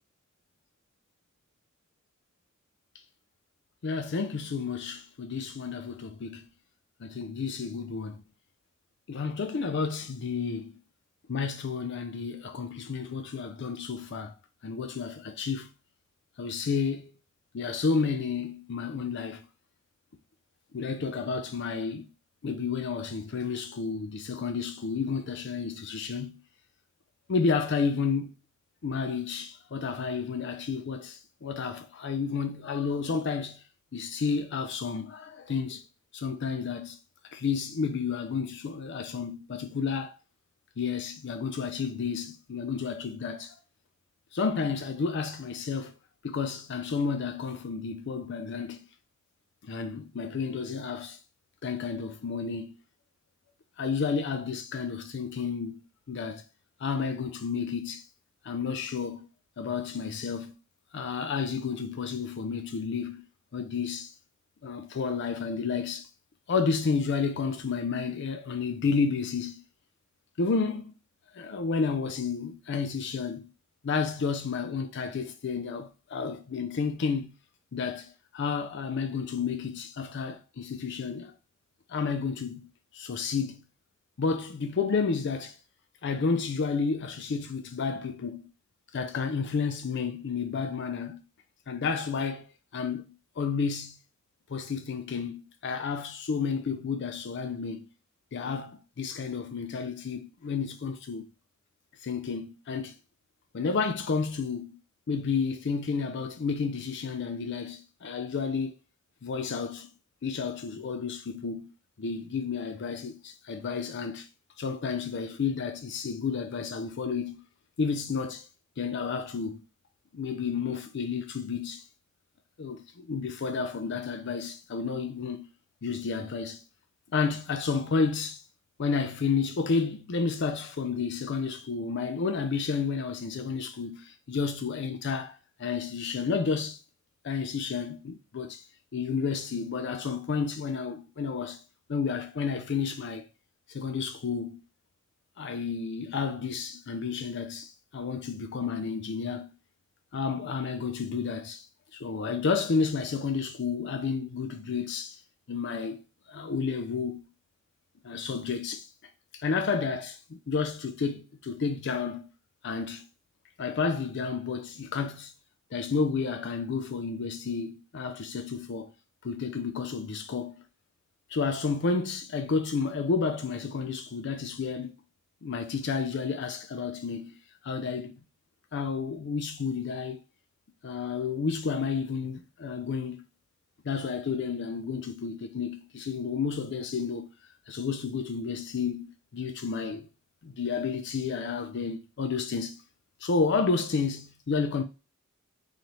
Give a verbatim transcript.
Yeah, thank you so much for this wonderful topic. I think this is a good one. If I'm talking about the milestone and the accomplishment, what you have done so far and what you have achieved, I will say there are so many in my own life. Would I talk about my maybe when I was in primary school, the secondary school, even tertiary institution? Maybe after even marriage, what have I even achieved? What what have I even I know sometimes you still have some things sometimes that at least maybe you are going to so- at some particular years you are going to achieve this, you are going to achieve that. Sometimes I do ask myself because I'm someone that come from the poor background and my parent doesn't have that kind of money. I usually have this kind of thinking that how am I going to make it? I'm not sure about myself. Uh, how is it going to be possible for me to live all this uh, poor life and the likes? All these things usually comes to my mind eh, on a daily basis. Even uh, when I was in high institution, that's just my own target then. I've, I've been thinking that how am I going to make it after institution? How am I going to succeed? But the problem is that I don't usually associate with bad people that can influence me in a bad manner. And that's why I'm always positive thinking. I have so many people that surround me. They have this kind of mentality when it comes to thinking. And whenever it comes to maybe thinking about making decisions and the likes, I usually voice out, reach out to all those people. They give me advice, advice, and sometimes if I feel that it's a good advice, I will follow it. If it's not, then I'll have to maybe move a little bit uh, be further from that advice. I will not even use the advice. And at some point, when I finish, okay, let me start from the secondary school. My own ambition when I was in secondary school is just to enter an institution, not just an institution, but a university. But at some point, when I when I was when we are, when I finished my secondary school, I have this ambition that I want to become an engineer. How, how am I going to do that? So I just finished my secondary school having good grades in my uh, O level uh, subjects, and after that, just to take to take jam, and I passed the jam, but you can't. There is no way I can go for university. I have to settle for polytechnic because of the score. So at some point, I go to my, I go back to my secondary school. That is where my teacher usually asks about me. How did I, how which school did I, uh, which school am I even uh, going? That's why I told them that I'm going to polytechnic. They said no. Most of them say no. I'm supposed to go to university due to my the ability I have. Then all those things. So all those things usually come.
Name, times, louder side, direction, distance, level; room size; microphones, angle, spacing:
voice 1, 3.8-6.5 7.0-8.2 9.1-10.7 11.3-14.3 14.6-15.7 16.4-17.1 17.5-19.5 20.7-22.1 22.4-26.4 27.3-28.3 28.8-33.6 33.9-35.8 36.1-37.0 37.3-40.1 40.8-43.6 44.3-45.9 46.2-48.8 49.6-51.2 51.6-52.8 53.8-56.4 56.8-58.1 58.4-59.3 59.6-60.6 60.9-63.2 63.5-64.1 64.6-66.1 66.5-69.6 70.4-70.9 71.3-73.5 73.8-77.3 77.7-81.3 81.9-82.7 82.9-83.6 84.2-85.6 86.0-88.4 88.9-91.2 91.7-92.5 92.7-93.0 93.4-94.0 94.5-97.9 98.3-101.3 102.0-102.9 103.5-104.7 105.1-108.7 109.2-109.9 110.2-111.7 112.0-114.3 114.6-117.3 117.8-118.5 118.8-119.6 120.1-121.8 122.6-125.5 125.8-126.6 127.1-128.4 128.8-136.8 137.2-138.6 138.9-141.6 141.9-143.3 143.7-144.6 145.4-149.5 150.1-151.7 151.9-155.2 155.5-156.0 156.3-157.2 158.0-158.9 159.3-162.3 162.6-163.0 163.6-165.3 165.7-168.9 169.2-170.6 171.3-174.9 175.4-177.4 177.6-178.1 178.7-180.2 180.8-183.2 183.8-187.3 187.7-190.1 190.4-192.8 193.2-194.8, left 5 dB, 60° left, 0.4 m, -31 dB
3.9 x 3.1 x 3.0 m
head